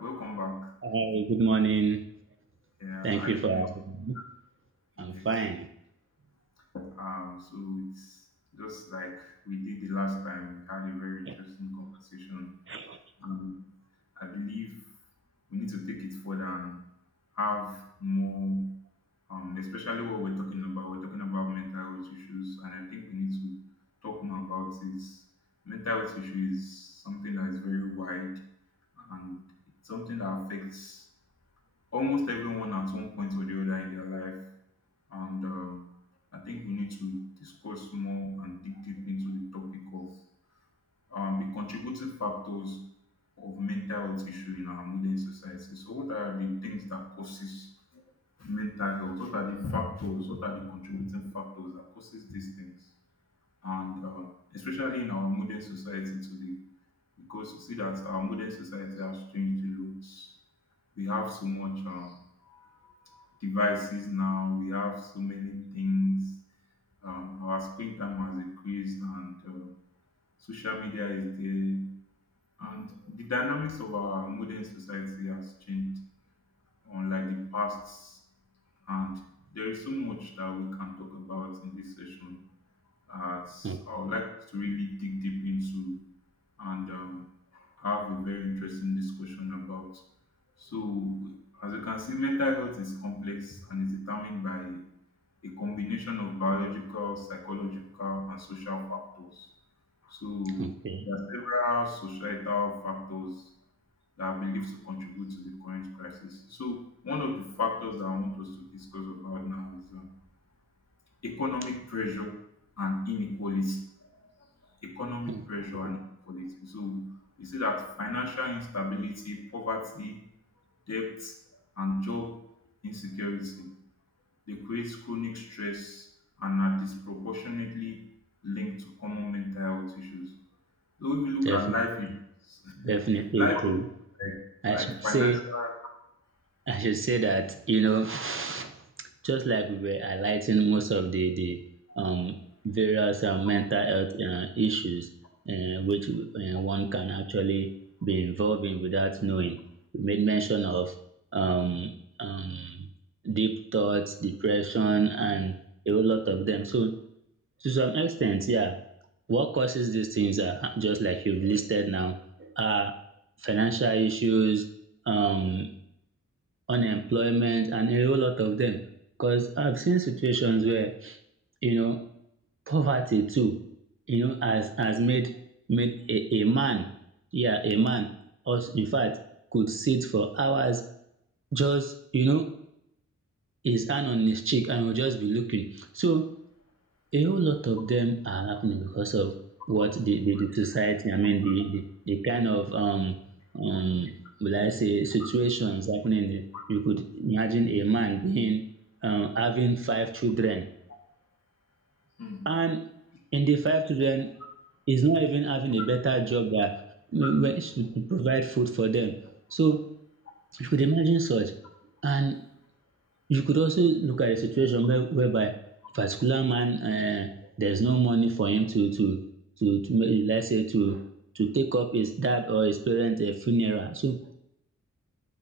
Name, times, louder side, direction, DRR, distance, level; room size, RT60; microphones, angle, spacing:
voice 1, 0.0-0.7 2.8-3.6 5.0-5.3 6.7-8.1 8.5-11.9 12.1-12.5 13.2-13.5 14.2-14.8 15.5-16.8 17.4-18.7 19.3-23.6 24.0-25.2 25.7-28.4 29.0-29.4 29.9-31.0 31.9-34.4 35.1-35.9 36.3-40.1 41.1-42.8 43.4-47.7 48.4-52.7 53.6-56.5 57.2-60.3 61.0-62.2 62.5-66.3 67.0-69.7 70.5-71.9 72.6-75.9 76.9-78.2 78.9-79.2 79.5-82.4 83.1-84.2 84.5-86.0 86.6-87.3 87.5-89.9 90.6-94.8 95.4-99.5 100.1-100.7 101.0-103.3 104.2-110.1 111.2-112.3 112.8-113.8 114.8-116.0 116.3-117.1 117.4-120.2 120.9-121.3 121.8-122.3 122.8-123.7 124.5-126.0 126.4-128.0 128.4-130.3 131.0-132.1 132.5-133.0 133.3-133.7 134.2-134.3 134.7-135.7 191.4-191.5 196.5-196.6 202.2-202.5, left 2 dB, 55° left, 1 dB, 1.6 m, -34 dB
voice 2, 0.8-2.0 3.0-4.2 5.0-5.7 11.3-11.4 12.7-13.0 83.6-83.8 100.6-101.0 115.3-115.4 115.8-115.9 131.5-131.6 132.8-133.8 134.6-134.9 135.1-135.4 136.7-138.7 139.2-141.6 142.0-142.4 142.6-145.1 145.5-147.7 148.0-149.6 149.9-150.9 151.3-151.9 152.2-152.9 153.2-155.6 155.9-156.9 157.6-158.8 159.3-163.0 163.4-164.6 165.1-165.7 166.7-168.8 169.2-171.2 171.6-172.0 172.7-173.6 174.1-175.3 175.7-176.9 177.3-178.1 178.5-179.2 179.5-180.8 181.5-182.5 183.6-186.3 187.1-189.3 189.7-193.1 193.5-194.1 194.4-196.4 196.7-198.6 199.0-200.7 202.5-202.8 203.3-204.3 204.9-206.8 207.1-209.2 209.5-209.8 210.5-211.5 212.0-212.4 213.3-215.6 215.9-217.3 217.6-219.2 219.6-221.0 221.3-224.2, right 4 dB, 40° right, 7 dB, 0.6 m, -26 dB
12.0 x 6.7 x 2.7 m, 0.77 s
wide cardioid pair, 125°, 31 cm